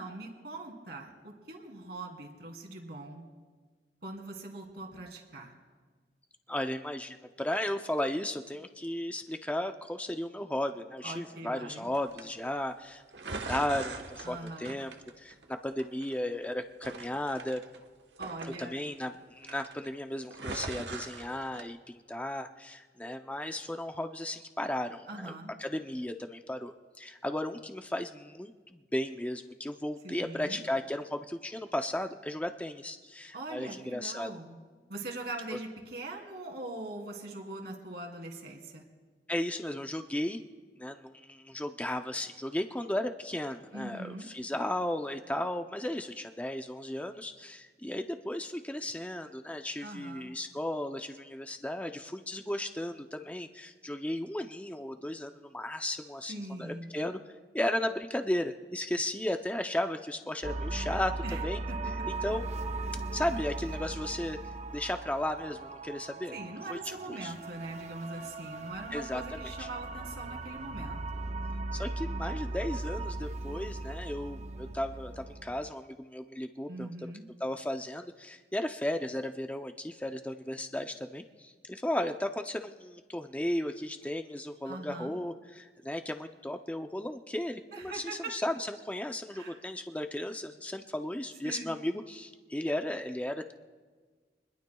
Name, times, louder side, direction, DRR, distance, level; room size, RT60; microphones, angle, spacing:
voice 1, 0.0-3.2 4.0-5.5 11.0-11.9 14.2-14.8 18.2-18.7 25.1-25.5 30.0-30.7 33.3-34.6 34.9-38.8 43.7-44.3 49.8-50.3 56.3-56.9 61.2-61.8 66.3-71.2 76.7-77.2 84.7-85.1 87.7-88.3 89.3-89.6 91.4-91.7, right 2 dB, 65° right, 1 dB, 2.9 m, -42 dB
voice 2, 6.5-13.0 13.5-15.4 15.6-17.6 18.4-25.3 25.6-34.3 39.3-40.4 40.8-56.3 56.6-57.2 57.5-61.1 61.4-61.6 62.1-62.4 63.1-64.4 64.7-66.3 66.7-66.8 67.1-67.3 68.9-69.2 69.6-69.7 71.7-77.1 77.4-93.5, left 1 dB, 10° left, 6 dB, 0.5 m, -35 dB
sound 1, 11.9-12.2 13.1-15.5 15.8-16.5 16.8-19.1 19.4-19.9 20.3-21.6, right 3 dB, 85° right, 1.2 m, -41 dB
sound 2, 60.4-75.7, right 2 dB, 40° right, 0.5 m, -38 dB
27.5 x 21.0 x 2.3 m, 1.5 s
head